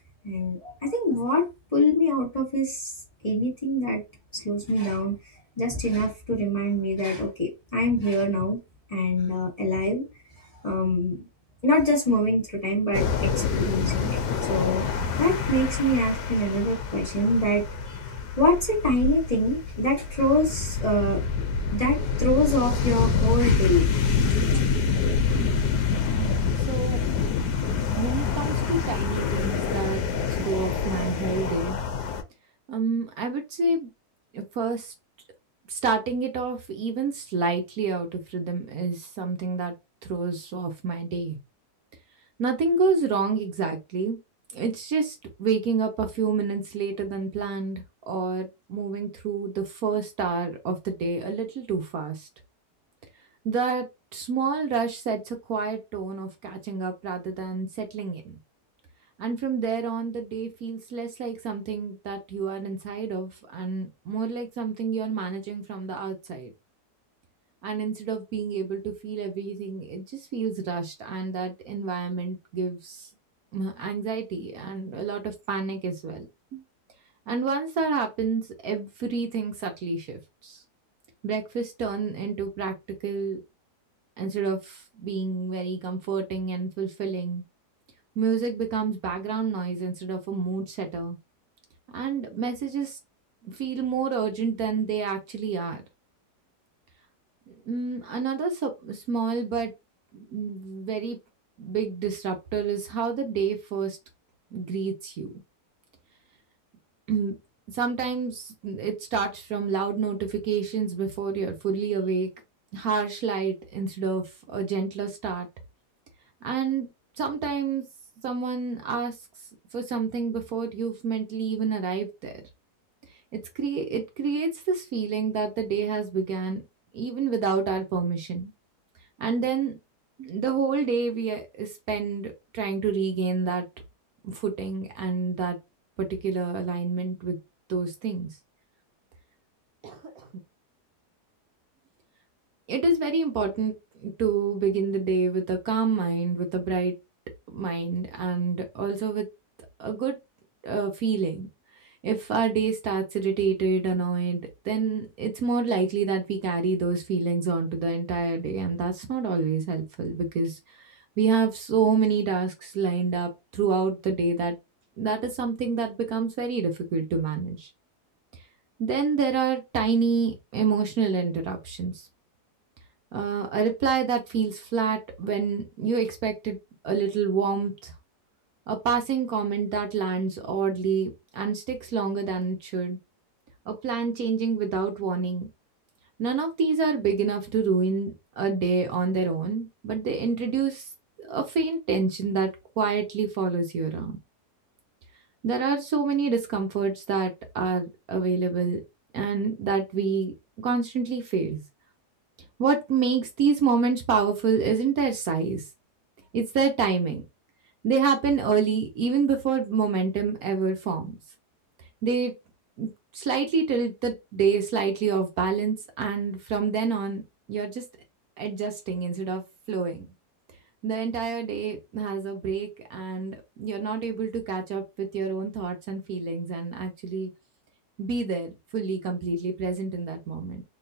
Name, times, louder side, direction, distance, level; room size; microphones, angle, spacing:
voice 1, 0.2-1.4 1.7-2.8 3.2-4.0 4.4-5.2 5.6-8.6 8.9-10.0 10.6-11.2 11.6-14.2 14.5-14.9 15.2-17.6 18.4-21.2 21.7-23.9, left 1 dB, 25° left, 1.3 m, -24 dB
sound 1, 12.9-32.2, left 5 dB, 85° left, 1.3 m, -26 dB
voice 2, 25.3-25.6 26.2-27.0 28.0-30.0 30.4-31.8 32.7-33.9 34.3-34.9 35.7-39.7 40.1-41.4 42.4-44.2 44.5-52.3 53.4-53.9 54.1-58.4 59.2-66.5 67.6-70.0 70.3-73.1 73.5-76.6 77.3-80.6 81.2-82.7 83.0-83.4 84.2-87.4 88.2-91.2 91.9-93.0 93.4-95.8 97.7-99.7 100.3-101.2 101.6-104.0 104.5-105.3 107.1-107.4 107.7-112.3 112.7-115.5 116.4-116.9 117.2-117.8 118.2-119.1 119.7-122.3 123.3-126.6 126.9-128.5 129.2-129.8 130.2-133.6 134.2-135.6 136.0-137.4 137.7-138.3 139.8-140.0 142.7-143.7 144.0-146.9 147.5-149.3 149.8-150.2 150.6-151.5 152.0-160.6 161.2-164.5 165.0-167.7 168.8-171.9 173.1-176.6 176.8-177.9 178.7-183.0 183.7-185.5 186.2-190.8 191.2-192.5 192.8-194.1 195.4-198.8 199.1-201.6 202.6-205.6 206.3-207.2 207.8-211.2 212.0-212.3 212.8-217.2 217.5-217.8 218.4-220.1 220.8-227.3 228.0-230.6, right 5 dB, 65° right, 1.2 m, -28 dB
3.9 x 2.9 x 2.7 m
omnidirectional pair, 1.8 m